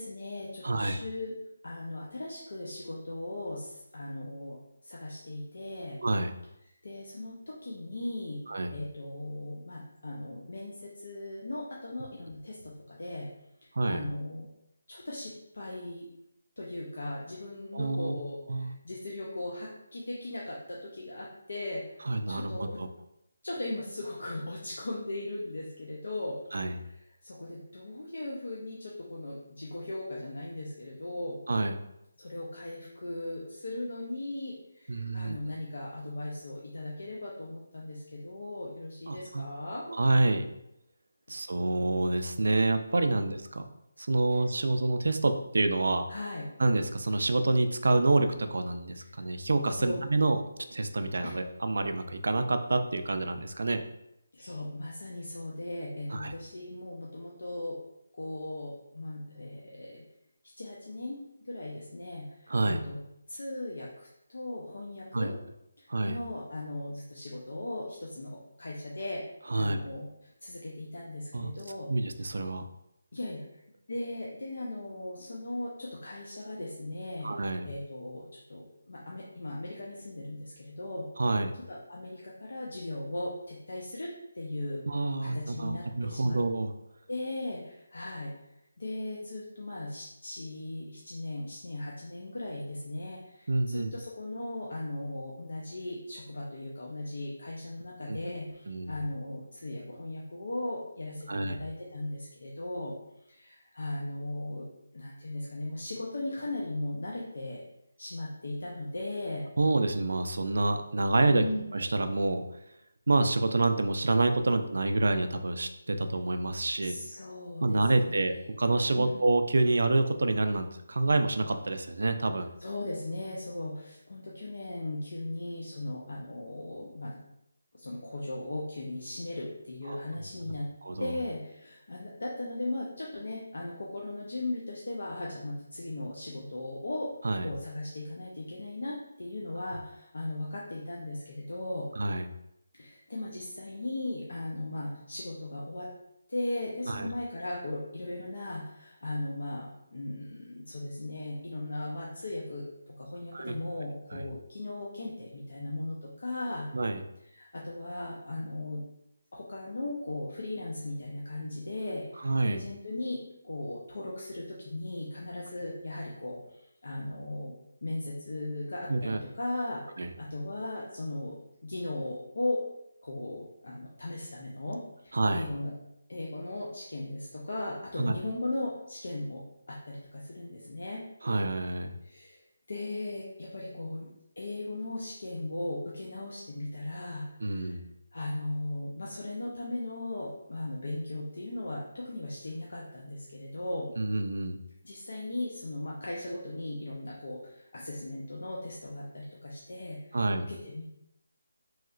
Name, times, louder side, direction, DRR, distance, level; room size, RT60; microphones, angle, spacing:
voice 1, 0.0-1.4 1.6-6.0 6.8-8.4 8.7-13.3 13.9-14.5 14.9-16.1 16.6-22.8 23.4-26.4 26.8-27.0 27.2-31.4 32.2-39.9 43.1-43.4 46.1-46.5 49.2-49.3 49.7-50.0 51.2-51.3 54.3-57.8 58.2-60.0 60.6-61.2 61.4-63.0 63.3-65.3 65.8-69.2 69.6-71.9 73.1-73.6 73.9-77.3 77.6-81.1 81.7-84.8 85.2-86.4 87.1-88.3 88.8-102.9 103.3-104.7 104.9-107.6 108.0-109.5 111.3-111.7 116.8-118.4 118.9-119.2 122.6-127.2 127.7-130.7 131.0-137.1 137.4-141.9 142.8-145.9 146.3-156.7 157.2-158.8 159.3-167.5 167.8-171.4 171.6-172.6 173.0-175.7 176.1-181.0 182.0-182.4 182.7-187.8 188.1-193.9 194.8-200.8, left 1 dB, 70° left, -4 dB, 0.6 m, -37 dB
voice 2, 0.6-1.0 6.0-6.3 8.5-8.7 13.8-14.0 17.7-18.2 18.5-18.7 22.0-22.9 26.5-26.7 31.5-31.7 34.9-35.4 39.1-39.5 39.9-40.5 41.3-43.7 44.0-46.0 46.6-50.4 50.7-53.8 56.1-56.3 62.5-62.8 65.1-65.3 65.9-66.2 69.5-69.8 71.3-71.5 71.9-72.6 77.2-77.7 81.2-81.5 84.9-86.7 93.5-93.9 98.1-98.2 98.7-98.9 101.3-101.6 109.6-111.4 111.7-112.4 113.1-117.0 117.6-122.5 129.9-130.0 130.8-131.1 137.2-137.5 142.0-142.3 146.9-147.1 153.3-153.6 154.1-154.2 156.7-157.0 162.2-162.6 168.9-169.2 170.0-170.1 175.1-175.4 178.0-178.1 181.2-181.9 187.4-187.9 194.0-194.6 200.1-200.5, right 2 dB, 70° right, 7 dB, 0.3 m, -27 dB
3.1 x 2.8 x 2.4 m, 0.82 s
figure-of-eight pair, 170°, 0 cm